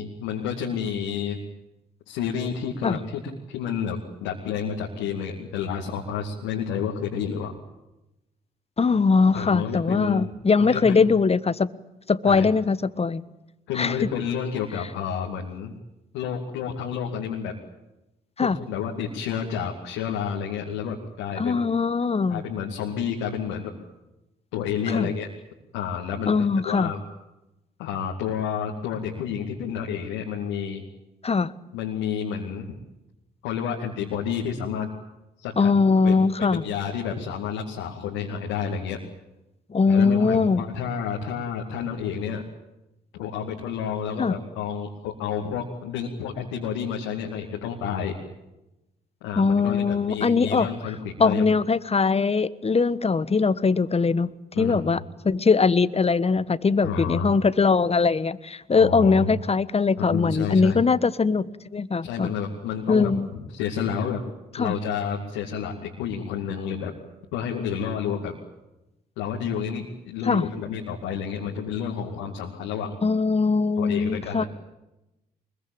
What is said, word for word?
มันก็จะมีซีรีส์ที่ก็ที่ที่มันแบบดัดแปลงมาจากเกมเลย The Last of Us ไม่แน่ใจว่าเคยได้ยินหรือเปล่าอ๋อเออค่ะ มันก็แต่จะเป็ว่านยังมันไม่ก็เคยเป็นได้ดูเลยค่ะสปสปอใช่ยได้ไหมคะสปอยคือมันก็จะเป็นเรื่องเกี่ยวกับเอ่อเหมือนโลกโลกทั้งโลกตอนนี้มันแบบทุกค่ะแบบว่าติดเชื้อจากเชื้อราอะไรเงี้ยแล้วแบบกลายอ๋อเป็นกลายเป็นเหมือนซอมบี้กลายเป็นเหมือนแบบตัวเอเลี่ยนอะไรเงี้ยค่ะอ่า แล้วมัอ๋อนเหมือนว่า ค่ะอ่าตัวตัวเด็กผู้หญิงที่เป็นนางเอกเนี่ยมันมีค่ะมันมีเหมือนเขาเรียกว่าแอนติบอดีที่สามารถสอ๋อกัดเป็นเป็นค่ะเป็นยาที่แบบสามารถรักษาคนให้หายได้อะไรเงี้ยอ๋อแล้วนั่นหมายความว่าถ้าถ้าถ้านางเอกเนี่ยถูกเอาไปทดลองแล้วก็แบบค่ะลองเอาพวกดึงพวกแอนติบอดีมาใช้เนี่ยนางเอกจะต้องตายอ่าอ๋อมันก็เลยแบบมีอันนี้ออกมีบางคอนฟ lict ออกแนวคล้ายๆเรื่องเก่าที่เราเคยดูกันเลยเนาะที่อืมแบบว่าคนชื่ออลิสอะไรนั่นนะคะที่แบบอ่อยู่ในห้องทาดลองอะไรอย่างเงี้ยเอออ๋อออกแนวคล้ายๆกันเลยอืมค่ะเหมือนใช่ใช่ อันนี้ก็น่าจะสนุกใช่ไหมคะใช่ค่ะมันแบบมันเออต้องแบบเสียสละว่าแบบเราจะค่ะเสียสละเด็กผู้หญิงคนหนึ่งหรือแบบเพื่อให้คนอื่นรอดหรือว่าแบบเราว่าจะอยู่อย่างนี้เราอยู่กันค่ะแบบนี้ต่อไปอะไรเงี้ยมันจะเป็นเรื่องของความสัมพันธ์ระหว่างอ๋อตัวเองด้วยกันค่ะ นะ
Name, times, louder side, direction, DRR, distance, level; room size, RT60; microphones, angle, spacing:
voice 1, 0.0-1.4 2.1-3.2 3.5-7.5 9.3-10.3 10.6-11.1 12.3-12.5 13.7-15.7 16.1-17.5 18.4-21.6 22.3-23.7 24.5-25.3 25.7-27.0 27.8-30.8 31.7-32.7 33.4-34.9 35.4-35.7 36.0-39.0 39.9-42.4 43.1-48.2 49.2-51.4 54.5-55.0 56.8-57.3 58.7-59.3 60.0-60.8 62.0-64.2 64.6-66.9 67.3-68.3 69.2-72.9 73.8-74.4, left 7 dB, 80° left, 0 dB, 2.4 m, -30 dB
voice 2, 8.8-11.7 12.1-13.2 13.7-14.1 18.4-18.6 21.4-22.4 24.9-25.1 26.3-26.9 31.2-31.5 35.6-36.6 39.7-40.6 44.2-44.3 49.4-50.7 51.2-54.3 54.6-62.3 62.9-63.3 64.5-64.7 70.2-70.5 73.0-74.4, left 4 dB, 30° left, 17 dB, 1.3 m, -21 dB
24.0 x 22.0 x 8.8 m, 0.95 s
hypercardioid pair, 45°, 20 cm